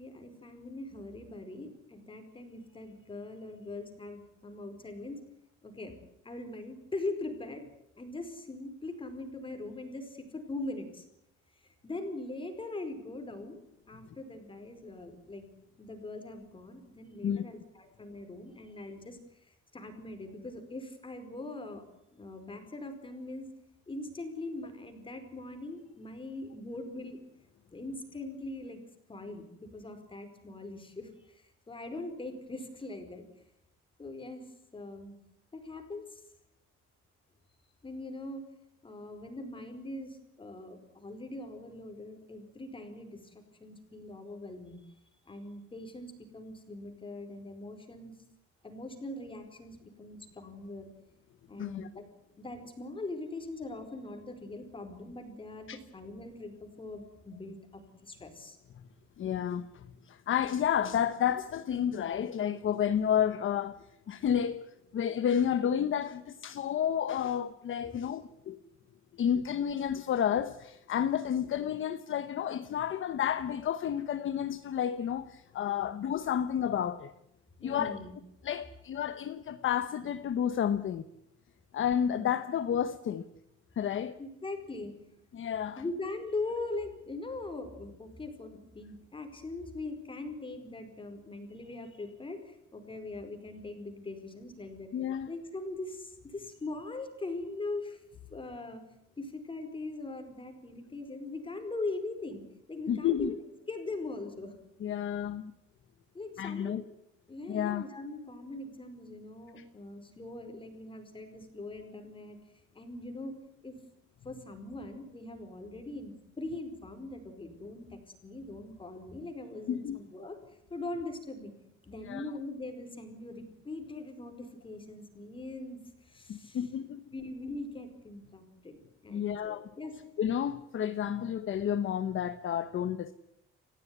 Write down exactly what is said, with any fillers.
Yeah, if I'm in a hurry burry, at that time, if that girl or girls have come outside means, okay, I will mentally prepare and just simply come into my room and just sit for two minutes. Then later I'll go down after the guys, uh, like the girls have gone. Then later I'll start from my room and I'll just start my day because if I go uh, uh, backside of them means instantly my, at that morning my mood will instantly like spoil because of that small issue. So I don't take risks like that. So yes, um, that happens when you know uh, when the mind is uh, already overloaded. Every tiny disruptions feel overwhelming and patience becomes limited and emotions emotional reactions become stronger, Yeah. and that, that small irritations are often not the real problem but they are the final trigger for built up the stress. Yeah, I yeah, that that's the thing, right? Like uh, when you're uh, like when, when you're doing that, it is so uh, like you know inconvenience for us. And that inconvenience, like you know it's not even that big of inconvenience to like you know uh, do something about it. You are Hmm. like you are incapacitated to do something, and that's the worst thing, right? Exactly. Yeah. We can do like you know okay for big actions we can take that, um, mentally we are prepared. Okay, we are we can take big decisions like that. Yeah. Like some this this small kind of uh, difficulties or that irritations we can't do anything, like we can't even escape them also. Yeah, Like I some, know. yeah, Yeah. yeah, some common examples, you know, uh, slow, like we have said, the slow internet, and you know, if for someone we have already in, pre-informed that okay, don't text me, don't call me, like I was in some work, so don't disturb me. Then Yeah. only they will send you repeated notifications. Means we will get interrupted, and Yeah. uh, yes, You know, for example, you tell your mom that uh, don't disturb.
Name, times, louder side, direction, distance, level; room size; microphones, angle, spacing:
voice 1, 0.0-5.2 5.6-6.0 6.2-7.7 8.0-11.1 11.8-13.6 13.9-15.5 15.8-19.2 19.7-21.8 22.1-23.5 23.9-27.2 27.7-28.8 29.1-33.2 34.0-34.5 34.7-35.2 35.5-36.2 37.8-38.4 38.8-44.8 45.3-48.2 48.6-50.9 51.5-52.0 52.4-58.6 77.6-78.1 84.2-84.9 85.8-94.9 95.3-98.0 98.3-98.8 99.2-102.4 102.7-103.4 103.7-104.5 106.1-106.8 107.3-112.4 112.7-113.3 113.6-113.8 114.2-120.4 120.7-121.5 121.8-126.6 127.1-130.0, left 2 dB, 15° left, 4.7 m, -41 dB
voice 2, 59.2-64.7 64.9-68.6 69.1-77.1 77.6-78.0 78.4-81.1 81.7-83.3 83.8-84.2 85.3-85.8 94.9-95.3 102.9-103.3 104.8-105.5 106.4-106.8 107.5-107.8 109.6-109.7 119.7-120.0 122.1-122.3 126.3-127.0 129.1-129.7 130.2-133.1, left 9 dB, 40° left, 1.0 m, -31 dB
29.0 x 15.5 x 9.6 m
cardioid pair, 165°, 30 cm